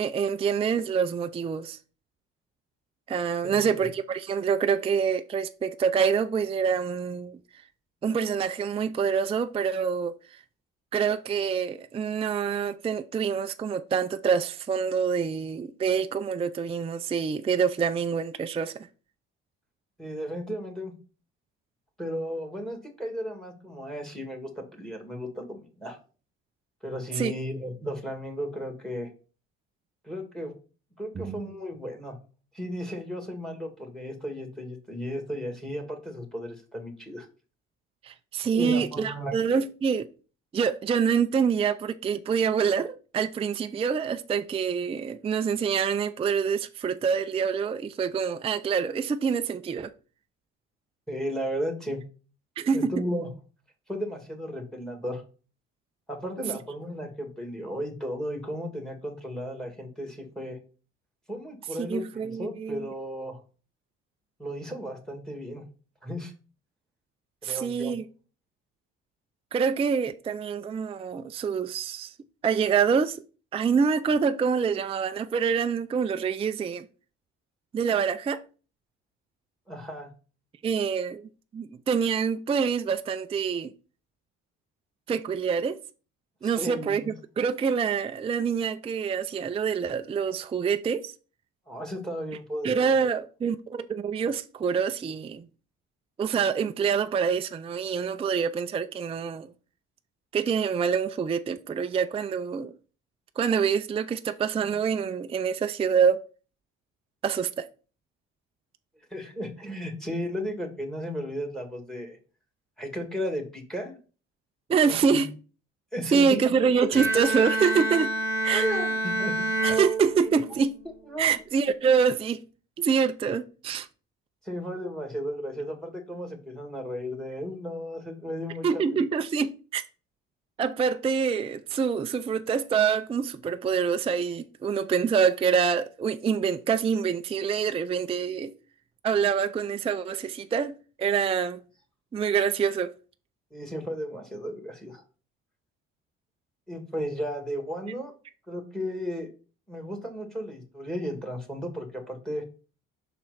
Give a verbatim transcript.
e- entiendes los motivos. Ah, no sé, porque por ejemplo creo que respecto a Kaido, pues era un, un personaje muy poderoso, pero creo que no ten- tuvimos como tanto trasfondo de, de él como lo tuvimos de, de Doflamingo en Rosa. Sí, definitivamente. Pero bueno, es que Kaido era más como, eh, sí, me gusta pelear, me gusta dominar. Pero Sí, sí, Doflamingo creo que, creo que, creo que fue muy bueno. Sí, dice, yo soy malo porque esto y esto y esto y esto y así. Aparte sus poderes están bien chidos. Y la sí, la forma, verdad es que yo, yo no entendía por qué él podía volar al principio hasta que nos enseñaron el poder de su fruta del diablo y fue como, ah, claro, eso tiene sentido. sí, la verdad, sí. Estuvo, fue demasiado revelador. Aparte la Sí, forma en la que peleó y todo y cómo tenía controlada a la gente, sí fue, fue muy cruel sí, lo que hizo, fue. pero lo hizo bastante bien, creo yo. Sí, creo que también como sus allegados, ay, no me acuerdo cómo les llamaban, ¿no? Pero eran como los reyes de, de la baraja. Ajá. Eh, tenían poderes bastante peculiares. No sé, por Sí, ejemplo, creo que la, la niña que hacía lo de la- los juguetes no, ese estaba bien poderoso. era un poder muy oscuro y, o sea, empleado para eso, ¿no? Y uno podría pensar que no. ¿Qué tiene de malo un juguete? Pero ya cuando, cuando ves lo que está pasando en, en esa ciudad, asusta. Sí, lo único que no se me olvida es la voz de, ay, creo que era de Pika. Ese, Sí, ese, sí, que se reía chistoso. Sí, cierto, sí, cierto. sí, fue demasiado gracioso. Aparte, cómo se empiezan a reír de él, no, se me dio mucha risa. Sí. Aparte, su, su fruta estaba como súper poderosa y uno pensaba que era uy, inven- casi invencible y de repente hablaba con esa vocecita. Era muy gracioso. Sí, sí, fue demasiado gracioso. Y pues ya de Wano, creo que me gusta mucho la historia y el trasfondo, porque aparte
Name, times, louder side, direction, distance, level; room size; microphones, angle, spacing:
voice 1, 0.0-1.8 3.1-7.4 8.0-10.2 10.9-18.9 27.2-27.3 31.2-31.4 38.0-40.1 40.5-49.9 52.6-52.9 61.8-62.9 67.4-68.0 69.5-72.1 72.4-73.2 73.5-76.9 77.7-78.4 80.6-81.2 81.5-83.7 85.1-85.8 86.4-91.1 92.6-95.4 96.2-99.5 100.3-102.7 103.4-106.2 107.2-107.7 114.7-115.3 116.1-118.1 118.4-118.7 119.6-120.7 121.2-122.4 122.8-123.9 128.6-129.8 130.6-138.5 139.0-141.6 142.1-142.9, right 6 dB, 20° right, 0.4 m, -26 dB
voice 2, 3.4-3.9 20.0-20.9 22.0-26.0 26.8-29.1 30.0-30.5 31.0-32.2 32.5-37.3 38.5-39.4 51.1-52.0 52.7-53.3 53.9-55.2 56.1-60.6 61.3-63.4 64.4-65.6 66.0-66.3 67.4-67.9 79.7-80.1 86.4-87.1 91.7-93.0 109.1-112.2 112.8-114.0 114.9-115.3 115.9-117.1 118.5-119.5 121.1-121.4 124.4-128.8 143.5-145.0 146.7-148.1 148.5-149.3 149.7-152.4, equal, ahead, 1.9 m, -34 dB
Bowed string instrument, 116.9-120.7, right 1 dB, 65° left, 3.3 m, -28 dB
5.9 x 4.3 x 4.0 m
supercardioid pair, 80°, 29 cm